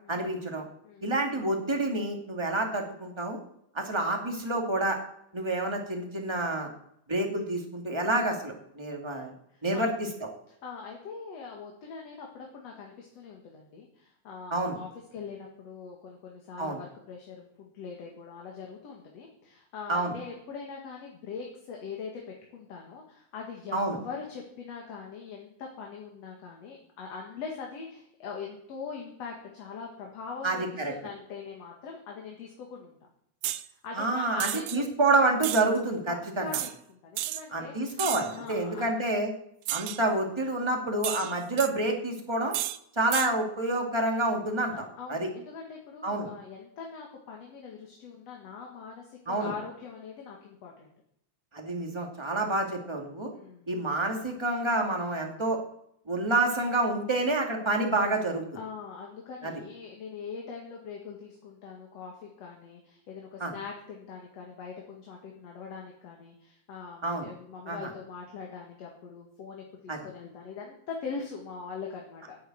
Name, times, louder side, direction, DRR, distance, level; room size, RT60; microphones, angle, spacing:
voice 1, 0.1-0.6 1.0-3.4 3.7-5.0 5.3-6.7 7.1-9.3 9.6-10.3 14.5-14.8 16.6-16.8 19.9-20.1 23.7-24.0 30.4-30.9 34.0-36.5 37.5-39.3 39.7-42.5 43.0-45.3 46.0-46.3 49.3-49.5 51.5-53.3 53.7-55.6 56.1-58.4 59.4-59.5 63.4-63.5 67.0-67.3 67.7-67.8 69.9-70.0, right 2 dB, 10° right, 2 dB, 2.0 m, -28 dB
voice 2, 9.5-9.9 10.5-22.2 22.5-33.0 33.7-35.2 36.1-38.0 38.3-39.0 45.0-50.9 53.3-53.7 58.6-72.4, left 5 dB, 60° left, 0 dB, 2.9 m, -42 dB
sound 1, 33.4-33.7 34.4-34.8 35.4-35.6 36.5-36.7 37.2-37.4 38.0-38.4 39.7-40.0 41.0-41.7 42.5-42.8 43.1-43.3, right 15 dB, 75° right, 1.6 m, -32 dB
11.5 x 7.1 x 8.9 m, 0.73 s
omnidirectional pair, 3.4 m